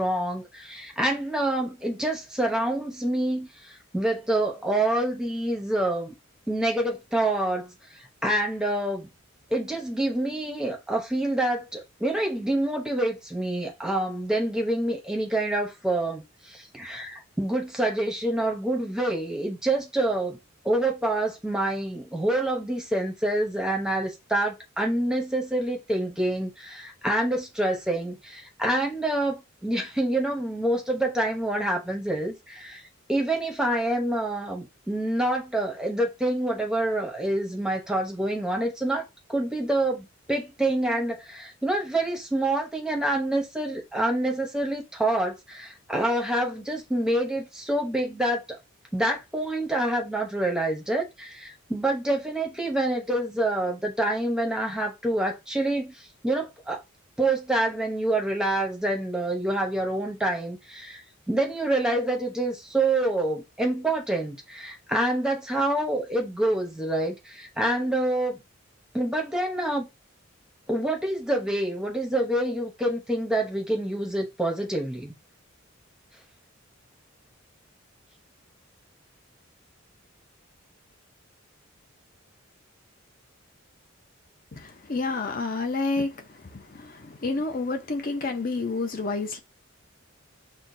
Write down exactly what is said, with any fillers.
wrong, and um, it just surrounds me with uh, all these uh, negative thoughts, and uh, it just give me a feel that, you know, it demotivates me, um, then giving me any kind of uh, good suggestion or good way. It just uh, overpass my whole of the senses, and I'll start unnecessarily thinking and stressing. And uh, you know, most of the time what happens is, even if I am uh, not uh, the thing, whatever uh, is my thoughts going on, it's not, could be the big thing, and you know, very small thing, and unnecessary unnecessarily thoughts uh, have just made it so big that that point I have not realized it. But definitely when it is uh, the time when I have to actually, you know, uh, post that, when you are relaxed and uh, you have your own time, then you realize that it is so important. And that's how it goes, right? And uh, but then uh, what is the way, what is the way you can think that we can use it positively? Yeah, uh, like, you know, overthinking can be used wisely.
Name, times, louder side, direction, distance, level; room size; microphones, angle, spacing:
voice 1, 0.0-6.1 6.5-9.1 9.5-20.4 20.6-32.8 33.1-48.6 48.9-56.8 57.2-68.4 68.9-69.9 70.7-75.1, right 1 dB, 5° right, 0.7 m, -27 dB
voice 2, 84.5-89.4, left 3 dB, 45° left, 0.6 m, -29 dB
5.6 x 2.2 x 2.6 m
head